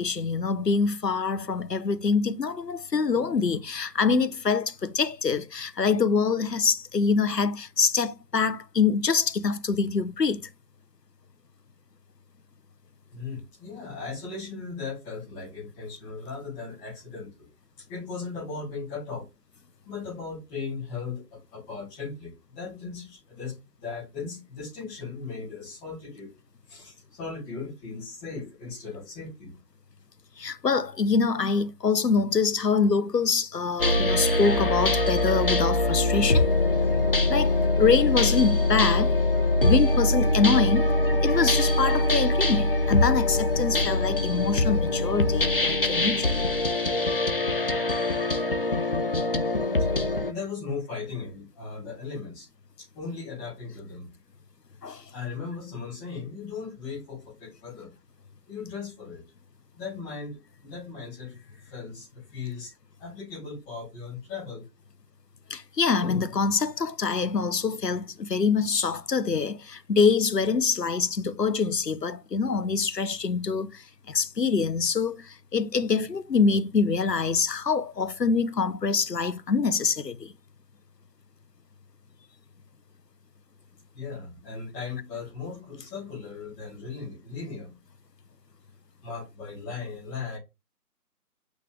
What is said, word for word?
You know, being far from everything did not even feel lonely. I mean, it felt protective, like the world has, you know, had stepped back in just enough to let you breathe. Mm, yeah, isolation there felt like intentional rather than accidental. It wasn't about being cut off, but about being held a- apart gently. That, dis- dis- that dis- distinction made us solitude. Solitude feels safe instead of safety. Well, you know, I also noticed how locals, uh, you know, spoke about weather without frustration. Like, rain wasn't bad, wind wasn't annoying, it was just part of the agreement. And that acceptance felt like emotional maturity built in nature. There was no fighting any, uh, the elements, only adapting to them. I remember someone saying, "You don't wait for perfect weather; you dress for it." That mind, that mindset feels feels applicable far beyond travel. Yeah, I mean, the concept of time also felt very much softer there. Days weren't sliced into urgency, but, you know, only stretched into experience. So it, it definitely made me realize how often we compress life unnecessarily. Yeah, and time felt more cir- circular than really linear, marked by line, line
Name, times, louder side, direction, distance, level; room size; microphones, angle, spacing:
voice 1, 0.0-10.5 30.4-36.5 37.3-39.1 39.6-46.4 54.8-55.0 65.5-80.3, left 5 dB, 80° left, 1.0 m, -25 dB
voice 2, 13.1-17.5 17.9-19.3 19.8-26.3 26.7-29.5 49.8-52.5 52.8-54.1 55.1-57.9 58.5-59.2 59.7-62.7 63.0-64.7 83.9-87.7 89.0-90.4, left 5 dB, 5° left, 1.2 m, -37 dB
sound 1, 33.8-50.3, left 2 dB, 35° left, 0.7 m, -23 dB
8.3 x 3.4 x 3.3 m
figure-of-eight pair, 155°, 48 cm